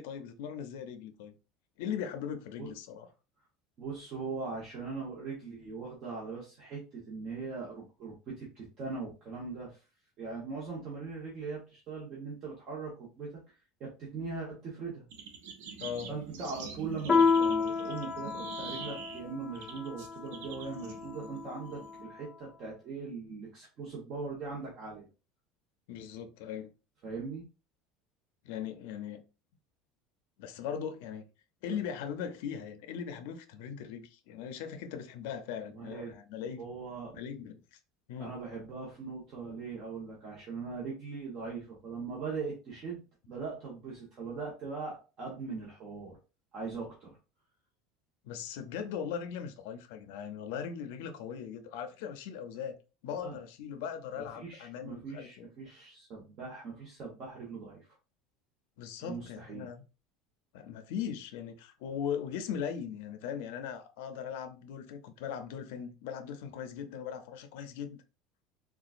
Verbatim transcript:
طيب بتتمرن ازاي رجلي طيب؟ ايه اللي بيحببك في الرجل الصراحه؟ بص، هو عشان انا رجلي واخده على بس حته ان هي رك- ركبتي بتتنى والكلام ده. يعني معظم تمارين الرجل هي بتشتغل بان انت بتحرك ركبتك، يا بتتنيها يا بتفردها. اه. فانت على طول لما بت- لما بتقوم كده بتبقى رجلك يا اما مشدوده وبتضرب بيها وهي مشدوده، فانت عندك الحته بتاعت ايه الاكسبلوسيف باور دي عندك عاليه. بالظبط ايوه. فاهمني؟ يعني يعني بس برضه يعني ايه اللي بيحببك فيها؟ يعني ايه اللي بيحببك في تمرينة الرجل؟ يعني انا شايفك انت بتحبها فعلا، ما هي انا بلاقيك هو بلاقيك ب- انا مم. بحبها في نقطة ليه اقول لك، عشان انا رجلي ضعيفة، فلما بدأت تشد بدأت اتبسط، فبدأت بقى ادمن الحوار، عايز اكتر. بس بجد والله رجلي مش ضعيفه يا جدعان، والله رجلي رجلي قويه جدا على فكره، بشيل اوزان، بقدر لا، اشيل وبقدر العب مفيش امامي مفيش وخلفي. مفيش سباح مفيش سباح رجله ضعيفة. ده بالظبط يعني مستحيل. انا ما فيش يعني و- وجسمي لين يعني فاهم، يعني انا اقدر العب دولفين، كنت بلعب دولفين بلعب دولفين كويس جدا، وبلعب فراشه كويس جدا.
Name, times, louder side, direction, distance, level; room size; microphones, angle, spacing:
voice 1, 0.0-1.3 1.8-3.1 15.8-16.1 25.9-26.7 28.4-29.2 30.4-31.2 31.6-36.6 37.2-37.8 38.1-38.4 48.2-52.7 53.0-55.5 58.8-59.8 60.5-68.0, left 8 dB, 80° left, 0.5 m, -39 dB
voice 2, 3.8-9.8 10.2-13.4 13.8-15.1 16.1-25.1 27.0-27.4 35.7-36.1 36.6-37.2 38.2-43.0 43.3-46.2 46.5-47.2 53.2-53.4 54.2-57.9 59.0-59.7, right 4 dB, 40° right, 1.1 m, -40 dB
sound 1, 15.1-22.0, right 6 dB, 90° right, 0.8 m, -45 dB
Piano, 17.1-22.0, left 5 dB, 20° left, 0.4 m, -31 dB
3.8 x 2.4 x 2.4 m
cardioid pair, 150°, 0 cm